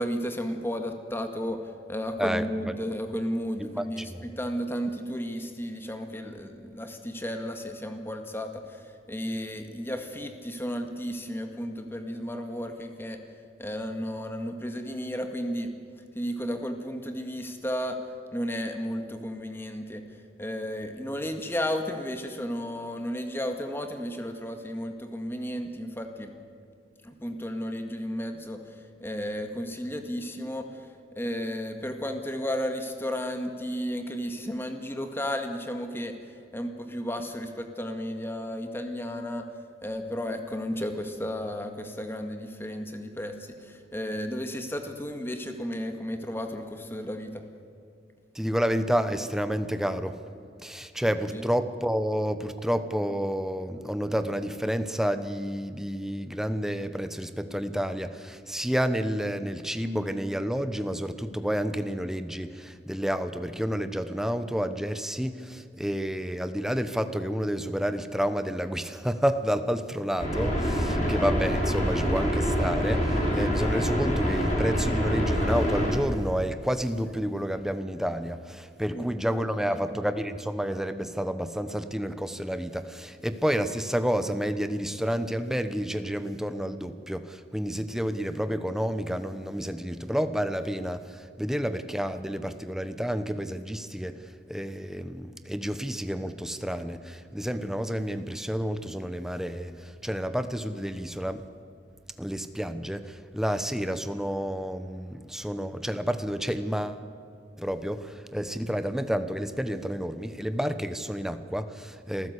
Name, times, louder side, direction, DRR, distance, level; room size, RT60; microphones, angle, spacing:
voice 1, 0.0-13.2 13.6-15.7 16.2-18.0 18.3-20.1 20.4-26.3 27.0-30.8 31.2-36.2 36.5-39.5 39.8-47.5 51.3-51.4 78.9-79.0 79.6-80.0, equal, 15° left, 5 dB, 1.8 m, -33 dB
voice 2, 2.2-2.8 3.6-4.3 48.3-50.2 50.6-101.5 102.2-107.0 107.6-112.3, equal, 5° right, 10 dB, 1.0 m, -30 dB
sound 1, 70.2-75.9, equal, 45° left, 7.8 m, -26 dB
26.5 x 14.5 x 8.2 m, 2.5 s
head